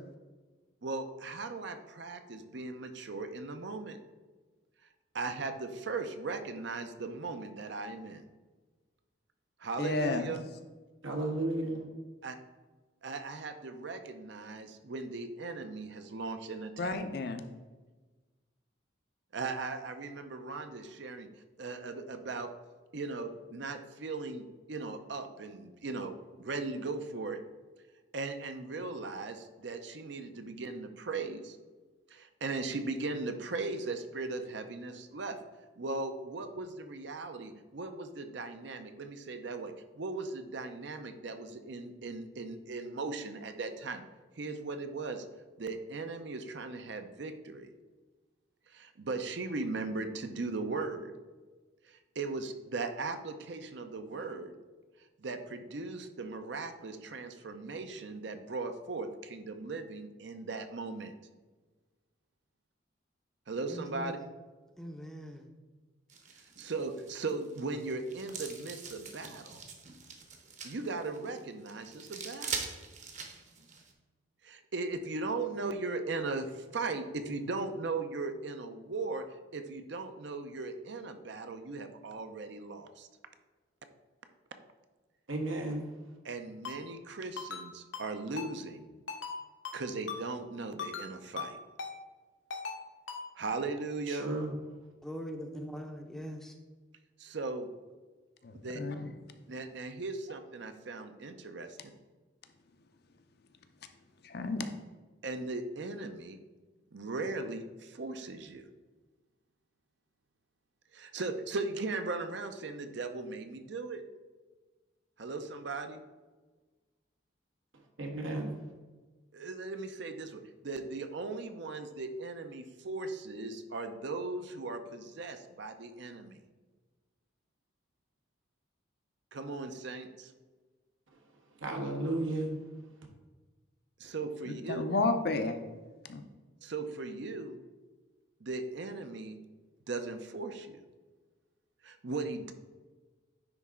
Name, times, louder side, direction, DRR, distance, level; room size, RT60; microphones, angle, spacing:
voice 1, 0.8-4.0 5.1-8.2 9.6-10.4 12.2-12.4 13.0-17.0 19.3-21.3 21.6-22.5 22.9-27.4 28.1-31.6 32.1-35.4 35.8-44.0 44.4-45.3 45.6-47.7 48.7-51.1 51.9-54.5 55.2-61.1 63.5-64.2 66.6-69.6 70.6-72.7 74.4-79.3 79.5-83.1 86.2-88.9 89.7-91.6 93.4-94.3 97.2-97.7 98.6-98.8 99.5-101.8 105.2-106.4 106.9-108.6 110.9-114.0 115.2-116.0 119.3-126.4 129.3-130.3 134.0-134.8 136.6-137.6 138.4-139.4 139.9-140.8 141.8-142.5, right 3 dB, 60° right, 8 dB, 0.6 m, -38 dB
voice 2, 9.8-10.3 16.8-17.4 98.4-99.1 104.2-104.7 134.5-135.6 136.1-136.2, left 2 dB, 55° left, 7 dB, 0.6 m, -32 dB
voice 3, 11.0-11.9 85.3-85.8 94.1-94.6 118.0-118.5 131.6-132.6, right 2 dB, 85° right, 2 dB, 1.3 m, -33 dB
voice 4, 63.7-64.2 64.8-65.5 95.0-96.6, equal, ahead, 3 dB, 0.6 m, -42 dB
sound 1, 66.1-73.9, right 5 dB, 40° right, 0.9 m, -43 dB
Ringtone, 86.6-86.8 87.4-87.6 87.9-88.1 88.4-88.5 89.1-89.3 89.6-89.8 90.1-90.2 90.8-91.1 91.4-91.5 91.8-91.9 92.5-92.8 93.1-93.2, left 5 dB, 75° left, 1.0 m, -38 dB
9.9 x 4.1 x 3.7 m, 1.3 s
head